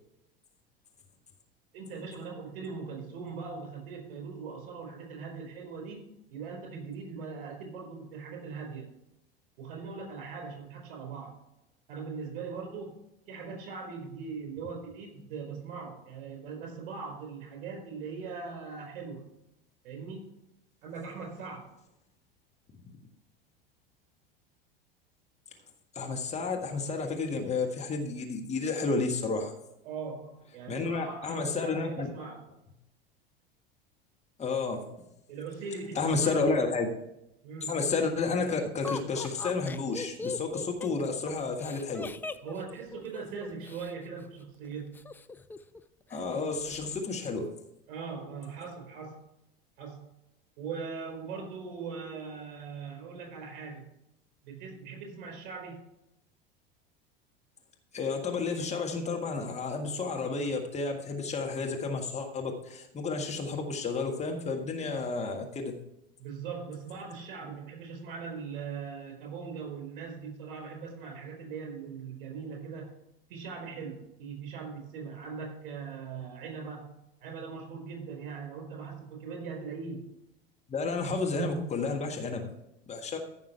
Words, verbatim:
انسى يا باشا، ما دام قلت لي ام كلثوم بقى ودخلت لي في فيروز واصاله والحاجات الهاديه الحلوه دي، يبقى انت في الجديد ما اكيد برضو في الحاجات الهاديه. وخليني اقول لك على حاجه عشان ما نضحكش على بعض، انا بالنسبه لي برضو في حاجات شعبي جديد اللي هو الجديد بسمعه يعني، بس بعض الحاجات اللي هي حلوه، فاهمني؟ عندك احمد سعد. احمد سعد احمد سعد على فكره جم- آه، في حاجات جديد- جديده حلوه ليه الصراحه. اه يعني مع ان أنا بصراحه احمد احمد سعد سعد بحب ده اسمع له. اه العسيلي احمد تسمع سعد اقول لك له؟ على حاجه. احمد مم. السقا ده انا ك- ك- كشخصيه ما بحبوش، بس هو قصته لا الصراحه في حاجات حلوه. هو تحسه كده ساذج شويه كده في شخصيته. اه اه شخصيته مش حلوه. اه اه، حصل حصل حصل. وبرضو آه، اقول لك على حاجه، بتس... بتحب تسمع الشعبي؟ آه، يعتبر ليه في الشعب عشان طبعا ع- بتسوق عربيه بتاع بتحب تشغل حاجات زي كده مع صحابك، ممكن عشان صحابك بيشتغلوا فاهم، فالدنيا كده. بالظبط، بس بعض الشعب ما بحبش اسمع انا الكابونجا والناس دي بصراحه، بحب اسمع الحاجات اللي هي الجميله كده. في شعب حلو، في في شعب بيتسمع، عندك آه، عنبه. عنبه ده مشهور جدا يعني، لو انت بحثت في ويكيبيديا هتلاقيه. لا لا انا حافظ عنب كلها، انا بعشق عنب بعشق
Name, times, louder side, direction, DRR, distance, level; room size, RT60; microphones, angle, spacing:
voice 1, 1.7-8.9 9.6-11.4 11.9-13.0 13.3-19.3 19.8-20.3 20.8-21.8 29.8-32.5 35.3-36.5 37.4-37.8 42.4-45.0 47.9-49.3 49.8-50.1 50.6-53.8 54.4-55.8 66.2-72.9 73.3-76.9 77.2-80.1 81.3-81.6, right 5 dB, 55° right, 2 dB, 4.7 m, -40 dB
voice 2, 25.9-29.5 30.7-32.1 34.4-34.8 35.9-36.9 37.7-42.1 46.1-47.5 57.9-65.7 80.7-82.5 82.9-83.2, left 4 dB, 20° left, 2 dB, 1.6 m, -31 dB
Laughter, 38.8-43.9 44.9-45.8 46.1-46.2 46.5-47.0, left 4 dB, 5° left, 0.3 m, -40 dB
14.5 x 6.0 x 4.4 m, 0.85 s
figure-of-eight pair, 80°, 30 cm